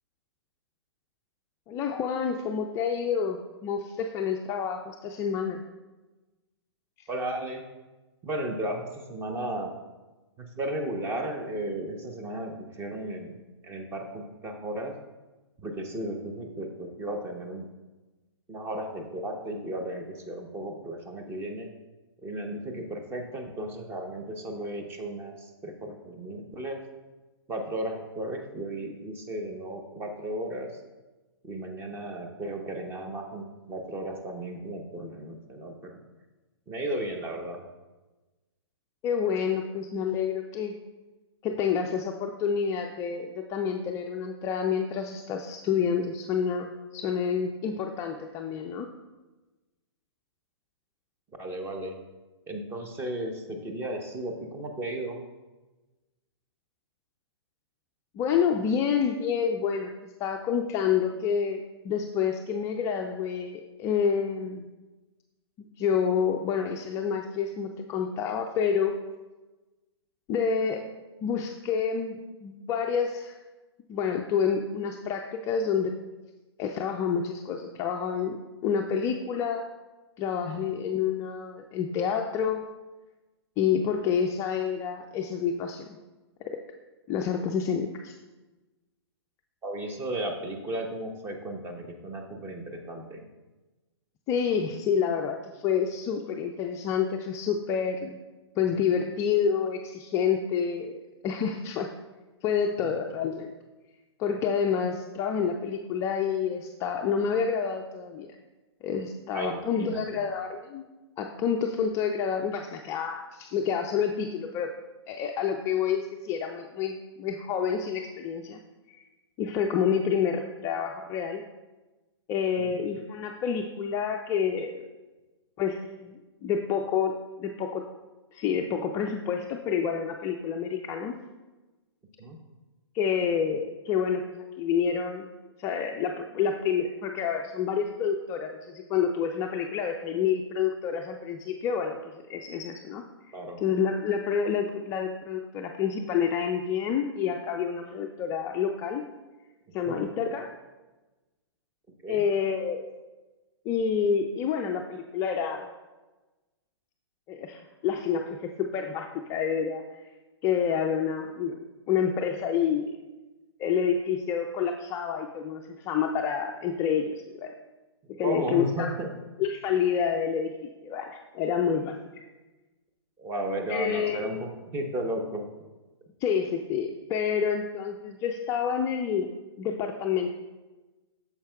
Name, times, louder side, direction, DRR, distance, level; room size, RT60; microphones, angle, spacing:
voice 1, 1.7-5.6 39.0-40.7 41.4-48.9 58.1-59.9 60.2-61.6 61.8-64.7 65.8-68.9 70.3-70.9 71.2-73.4 73.9-75.9 76.6-79.7 80.2-82.6 83.6-85.9 86.4-86.6 87.1-88.1 94.3-98.2 98.6-101.9 102.4-103.5 104.2-108.3 108.8-110.8 111.2-114.7 115.1-118.6 118.9-119.0 119.4-121.4 122.3-124.8 125.6-127.8 128.3-131.2 132.9-135.3 135.6-149.0 149.7-150.5 152.1-152.8 153.7-155.7 157.3-160.0 160.4-161.6 161.9-162.9 163.6-167.5 168.1-168.9 169.4-172.2 173.7-174.3 176.2-179.3 179.6-180.3, left 7 dB, 20° left, 3 dB, 0.3 m, -28 dB
voice 2, 7.1-7.6 8.2-9.7 10.4-13.4 13.6-14.9 15.6-17.6 18.5-21.7 22.2-26.8 27.5-30.8 31.4-36.0 36.7-37.6 51.4-52.0 52.5-55.2 89.6-93.3 109.3-110.3 122.6-122.7 132.2-132.4 143.3-143.6 149.9-150.1 152.0-152.2 168.2-169.1 173.2-175.5, right 1 dB, 15° right, 4 dB, 0.8 m, -34 dB
8.5 x 6.9 x 2.3 m, 1.1 s
figure-of-eight pair, 120°, 14 cm